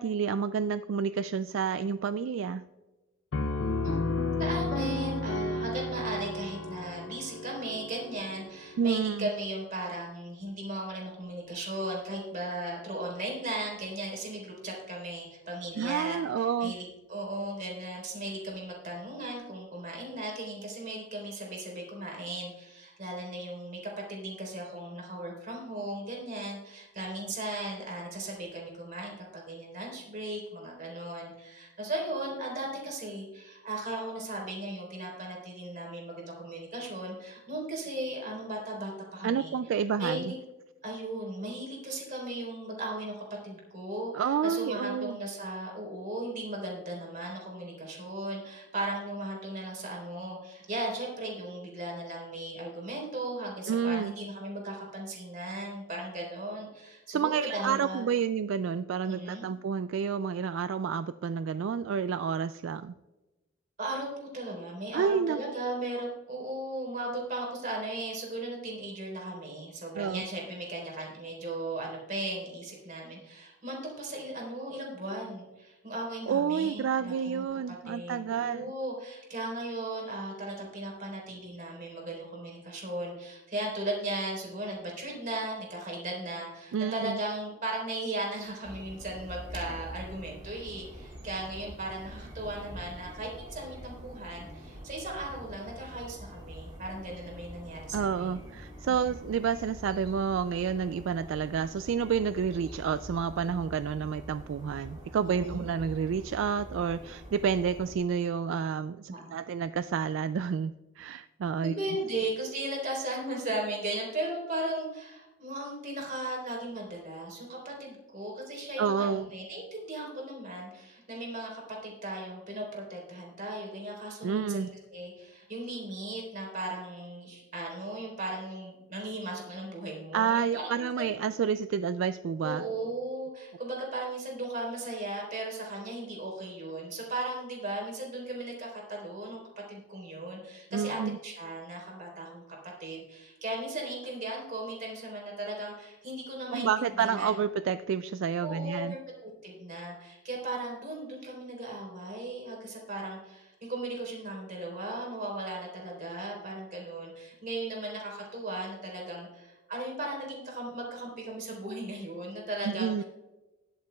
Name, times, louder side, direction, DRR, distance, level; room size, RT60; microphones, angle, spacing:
voice 1, 0.0-2.6 8.8-9.3 15.8-16.7 39.2-40.3 44.1-45.2 53.7-54.1 57.1-62.9 64.9-65.4 69.9-70.2 76.3-78.7 86.7-87.2 97.9-111.7 118.8-119.3 124.2-124.7 130.1-132.6 140.7-141.2 146.5-149.0 162.6-163.0, right 7 dB, 70° right, 12 dB, 0.3 m, -29 dB
Piano, 3.3-8.9, left 2 dB, 65° left, 0.7 m, -32 dB
voice 2, 4.4-23.8 24.1-39.6 40.0-40.4 40.8-58.0 59.1-59.5 63.8-98.5 98.9-99.1 105.2-105.6 109.1-109.4 111.8-131.1 132.4-139.4 139.7-147.3 148.4-163.0, right 1 dB, 45° right, -1 dB, 3.8 m, -37 dB
sound 1, 88.6-108.0, equal, 25° right, 2.5 m, -45 dB
20.5 x 7.9 x 2.3 m, 1.1 s
head